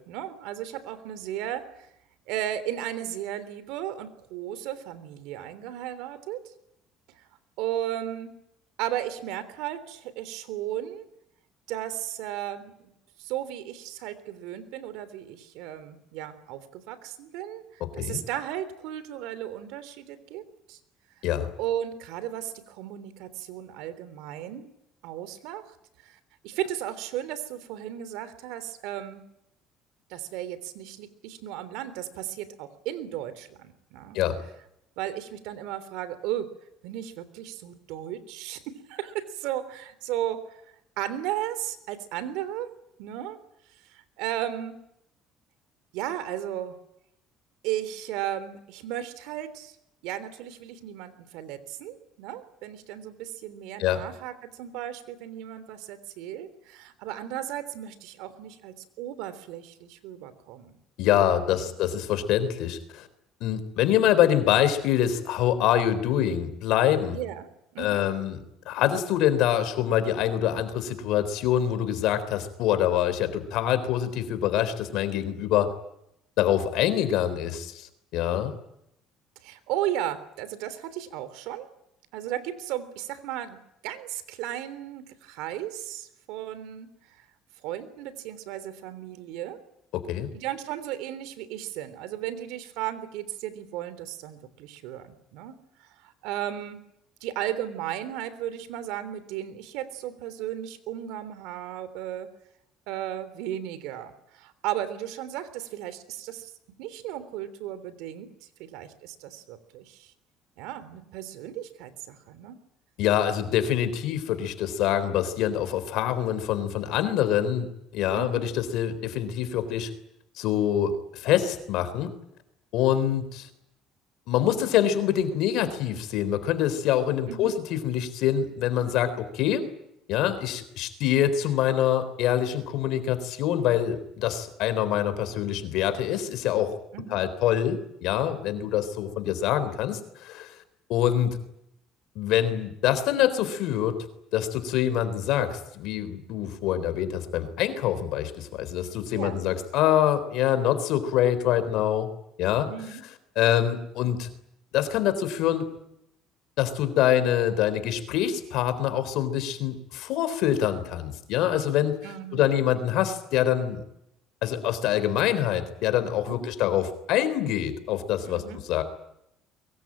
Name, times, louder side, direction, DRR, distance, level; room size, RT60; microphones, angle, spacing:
voice 1, 0.0-1.9 2.3-6.4 7.6-8.3 8.8-11.0 11.7-12.9 13.2-20.4 20.7-20.8 21.6-24.7 25.0-25.6 26.0-29.2 30.1-34.2 35.0-36.5 36.8-40.4 41.0-42.7 43.0-43.4 43.9-44.8 45.9-46.8 47.6-49.8 50.0-60.8 61.5-61.7 67.1-68.0 79.4-81.7 82.1-83.6 83.8-86.9 87.6-89.6 90.3-95.6 96.0-96.8 97.2-102.3 102.9-106.5 106.8-108.3 108.6-110.1 110.6-112.6 118.1-118.5 127.2-127.5 136.9-137.2 149.1-149.4 152.7-153.0 162.0-162.5 166.3-166.5 168.2-168.6, right 12 dB, 85° right, 13 dB, 3.4 m, -35 dB
voice 2, 61.0-63.1 63.4-67.2 67.8-68.4 68.7-75.7 76.4-78.5 90.1-90.3 113.0-119.9 120.4-122.1 122.7-123.5 124.3-129.6 130.1-136.7 137.1-140.6 140.9-141.4 142.2-144.0 144.3-152.1 152.4-152.7 153.4-154.3 154.7-155.7 156.6-161.9 162.3-163.8 164.4-168.4 168.7-168.8, left 11 dB, 75° left, 11 dB, 3.9 m, -25 dB
23.0 x 23.0 x 8.9 m, 0.81 s
cardioid pair, 105°, 0 cm